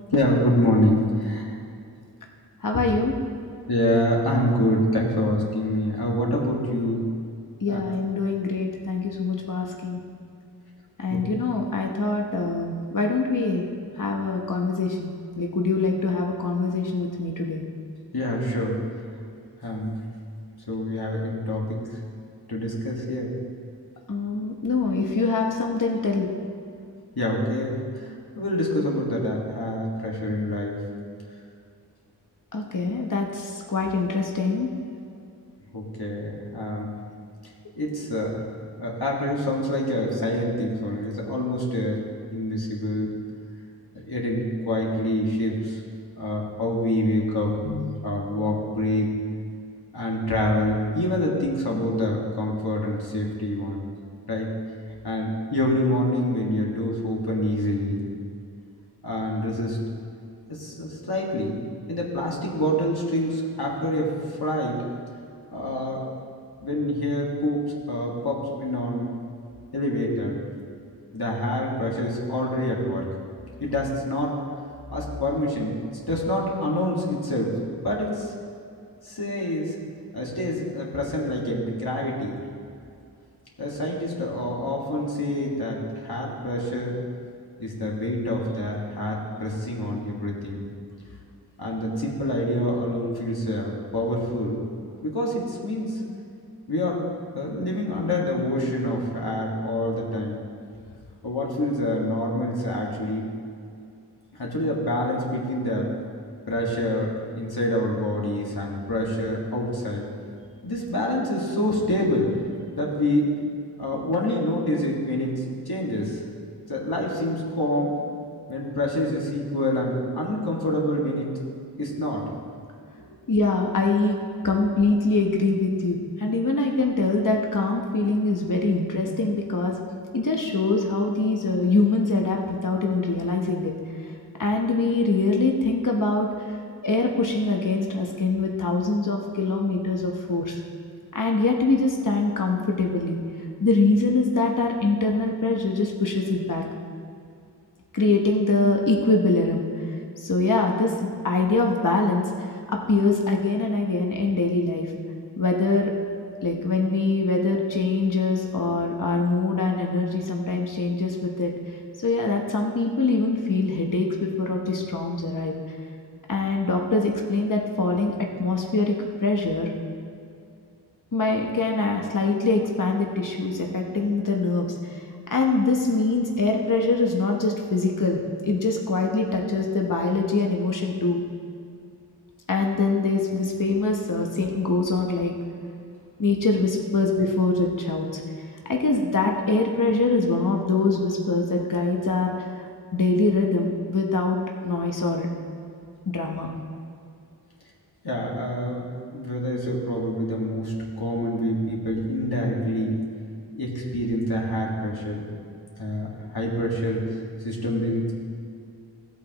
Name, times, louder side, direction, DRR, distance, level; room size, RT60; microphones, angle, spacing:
voice 1, 0.1-1.5 2.7-2.8 3.7-7.0 7.7-7.8 11.1-11.2 18.1-18.8 19.6-20.0 20.7-22.0 22.5-23.3 27.2-30.8 35.7-36.9 37.8-38.4 38.8-42.0 42.3-43.1 43.9-45.8 46.2-47.5 48.0-49.1 49.9-53.8 54.3-54.5 55.0-58.0 59.0-59.8 60.5-61.6 61.9-64.1 64.4-64.8 65.5-66.1 66.6-67.6 67.9-69.1 69.7-70.3 71.1-73.0 73.6-74.3 74.9-77.5 77.8-78.3 79.0-79.8 80.1-82.3 83.6-87.0 87.6-90.6 91.6-94.6 95.0-96.0 96.7-97.1 97.3-100.4 101.2-103.3 104.4-105.9 106.5-110.1 110.6-112.4 112.7-113.3 113.8-115.3 115.7-116.2 116.7-117.9 118.5-121.3 121.8-122.2 198.0-198.9 199.1-203.0 203.6-205.2 205.8-208.1, left 1 dB, 70° left, -3 dB, 1.9 m, -26 dB
voice 2, 2.6-3.1 7.6-10.0 11.0-13.7 14.0-17.6 24.1-26.3 32.5-34.7 47.6-48.1 123.3-124.2 124.4-129.8 130.1-133.8 134.4-136.3 136.8-140.6 141.1-143.2 143.6-146.7 147.9-149.7 150.2-150.9 151.2-154.9 155.4-155.9 156.4-161.5 162.0-165.5 166.3-169.7 171.1-175.0 175.3-181.2 182.5-185.3 186.2-188.2 188.7-192.7 192.9-195.3 196.1-196.5, left 3 dB, 50° left, 1 dB, 1.0 m, -24 dB
15.5 x 8.3 x 3.0 m, 2.4 s
wide cardioid pair, 50°, 40 cm